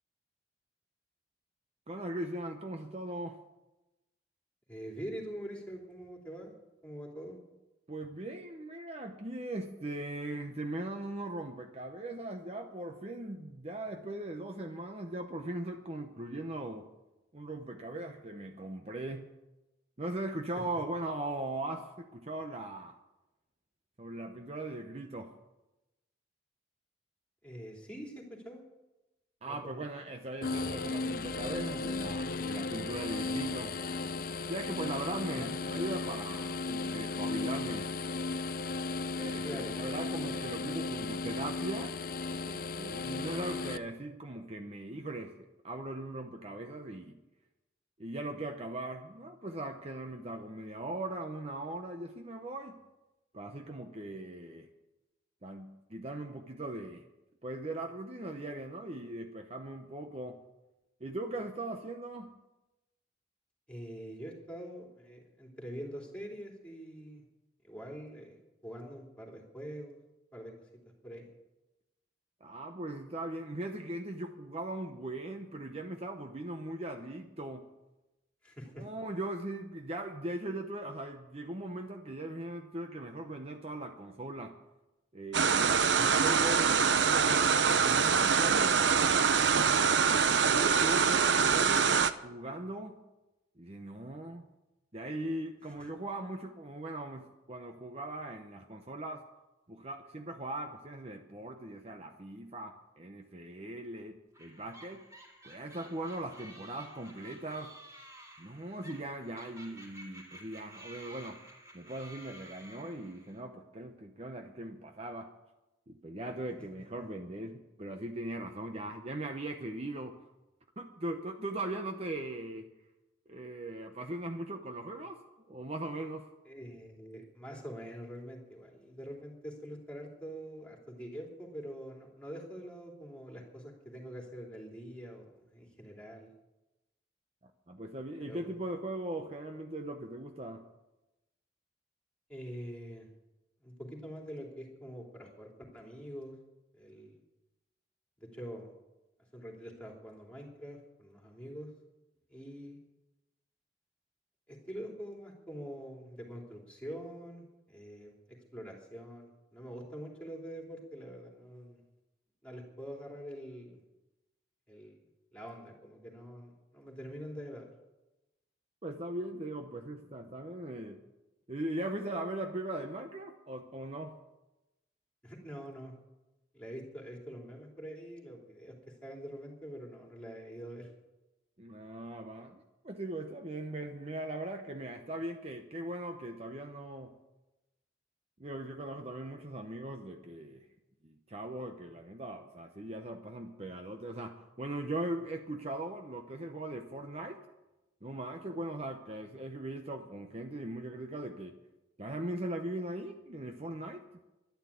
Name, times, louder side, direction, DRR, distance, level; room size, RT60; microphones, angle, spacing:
voice 1, 1.9-3.4 7.9-16.9 17.3-19.3 20.0-23.0 24.0-25.3 29.4-33.8 34.5-37.9 39.2-41.9 42.4-47.2 48.0-52.8 53.3-54.7 55.4-57.0 57.4-60.4 61.0-62.3 72.4-77.7 78.8-84.5 85.1-89.4 90.5-93.0 93.6-94.5 94.9-99.2 99.7-105.0 105.4-107.8 108.4-111.4 111.7-115.3 115.9-120.2 120.8-122.7 123.3-125.2 125.5-126.3 137.4-140.7 168.8-171.0 171.5-174.2 181.6-187.2 188.4-190.7 191.0-197.4 198.0-201.6 202.0-204.2, right 1 dB, 35° right, 5 dB, 0.9 m, -39 dB
voice 2, 4.7-6.5 6.8-7.4 27.4-28.6 29.5-29.8 35.3-35.8 39.4-39.7 63.7-67.2 67.6-68.4 68.6-70.0 70.3-71.3 78.4-78.9 85.9-86.1 126.4-136.3 138.2-138.6 142.3-143.1 143.6-146.3 146.8-147.2 148.2-148.7 149.3-151.7 152.3-152.8 154.5-161.8 162.4-163.8 164.7-164.9 165.3-167.7 175.2-175.9 176.5-178.8 179.0-180.9, equal, 5° left, -1 dB, 3.1 m, -45 dB
sound 1, 30.4-43.8, left 3 dB, 50° left, 0.6 m, -35 dB
sound 2, 85.3-92.1, right 6 dB, 90° right, 0.8 m, -25 dB
sound 3, 104.3-113.4, right 1 dB, 15° right, 3.7 m, -53 dB
11.5 x 11.5 x 8.4 m, 0.99 s
head